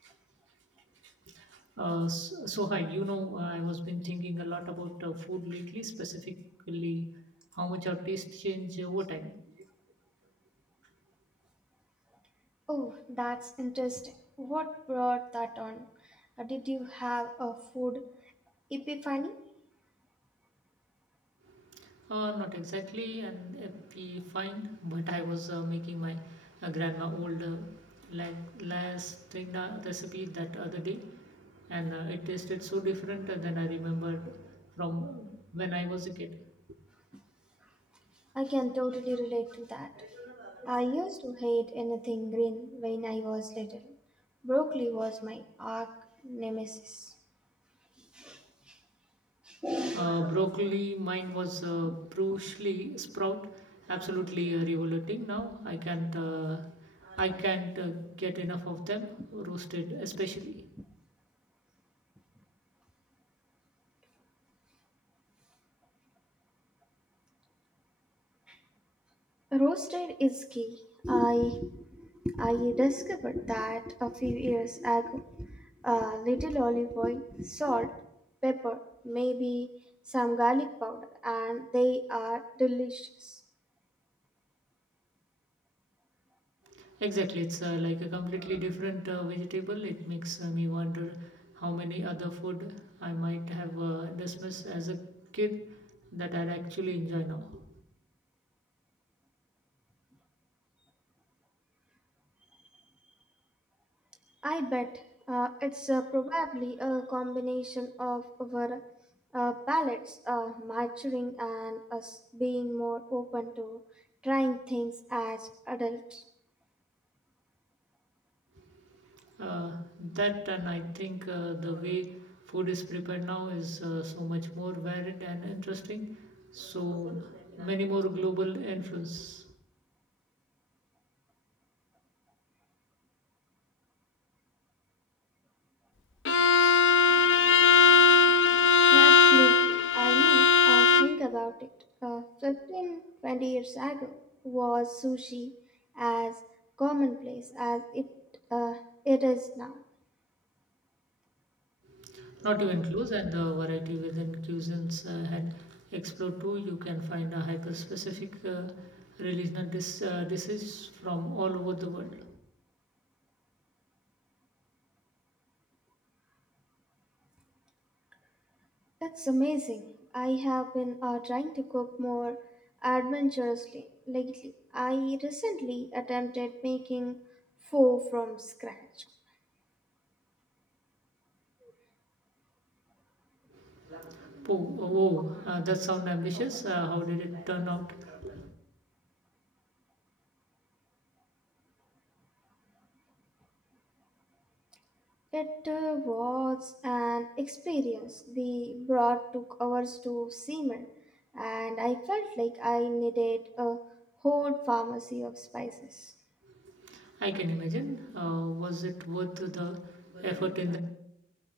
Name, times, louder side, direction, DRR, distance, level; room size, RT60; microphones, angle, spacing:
voice 1, 1.8-6.3 6.7-7.0 7.5-9.3 21.8-27.7 28.0-36.3 39.9-40.6 49.9-56.6 57.0-60.6 86.8-95.0 95.3-95.6 96.1-97.6 119.4-122.2 122.5-126.2 126.5-129.4 152.0-158.9 159.2-162.2 183.5-188.5 206.9-210.8, right 1 dB, 70° right, 3 dB, 2.1 m, -34 dB
voice 2, 12.7-14.1 14.4-15.8 16.4-18.0 18.7-19.3 38.3-39.9 40.6-43.8 44.4-45.9 46.2-47.1 48.1-48.4 49.5-50.0 68.5-68.6 69.5-71.7 72.0-77.9 78.4-78.8 79.0-79.7 80.1-83.4 104.4-104.9 105.3-108.8 109.3-113.8 114.2-116.2 138.9-141.5 142.0-144.2 144.4-145.5 145.9-146.3 146.8-148.1 148.5-148.8 149.0-149.8 169.0-169.8 170.1-172.4 172.8-177.1 177.7-179.0 195.3-200.9 201.3-203.8 204.2-206.1, equal, 5° right, 4 dB, 1.1 m, -32 dB
Bowed string instrument, 136.3-141.2, left 5 dB, 70° left, 0.9 m, -20 dB
22.5 x 19.5 x 3.1 m, 0.73 s
head